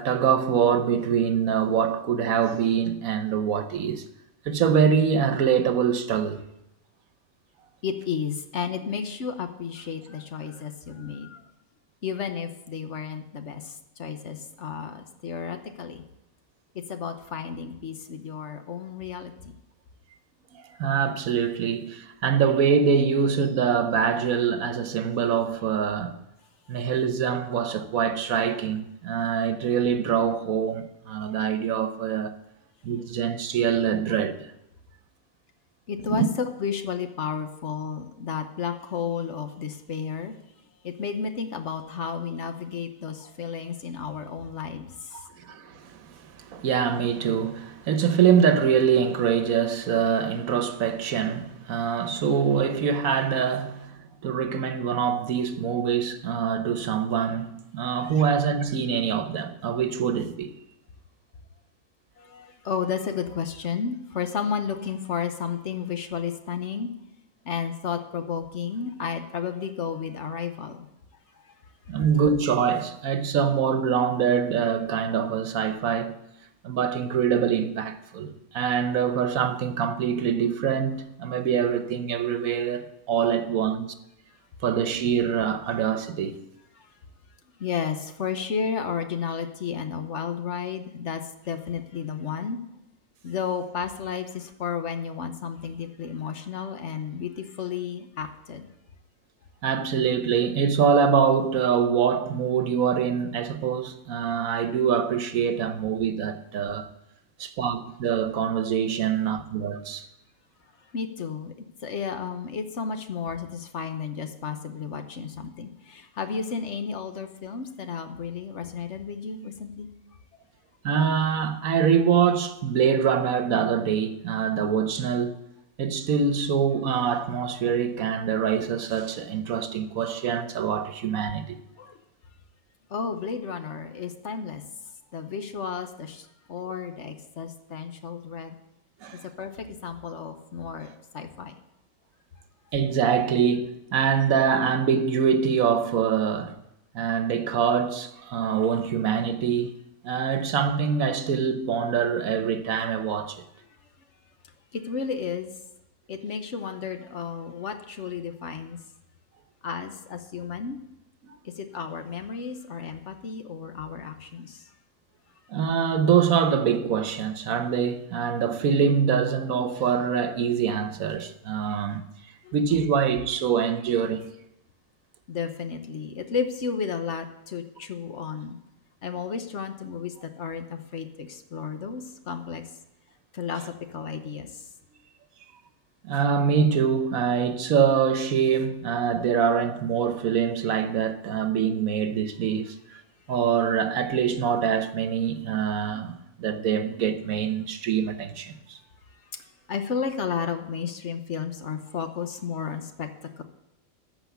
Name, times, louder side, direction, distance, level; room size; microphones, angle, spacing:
voice 1, 0.0-4.0 4.5-6.4 20.5-26.2 26.7-32.4 32.8-34.4 36.1-36.3 45.1-60.6 71.9-76.2 76.6-83.9 84.6-86.4 99.6-106.9 107.4-110.1 120.8-125.4 125.8-131.6 139.0-139.3 142.7-146.6 146.9-149.8 150.0-153.4 161.2-161.4 165.5-172.0 172.5-174.3 186.0-192.7 193.3-198.8, right 7 dB, 80° right, 1.3 m, -24 dB
voice 2, 7.8-11.4 12.0-16.0 16.9-19.3 35.9-36.2 36.6-40.3 40.8-45.2 58.0-58.1 62.2-66.9 67.4-70.9 72.0-72.1 87.6-92.6 93.2-98.7 110.9-111.5 111.8-119.9 131.8-132.0 132.9-134.6 135.1-138.6 139.4-141.5 154.7-155.5 156.1-158.8 159.6-160.8 161.6-164.6 172.4-172.5 175.3-178.6 179.0-182.6 183.3-184.5 199.7-203.1 203.4-203.5, left 6 dB, 60° left, 1.3 m, -32 dB
14.0 x 4.8 x 8.2 m
omnidirectional pair, 1.5 m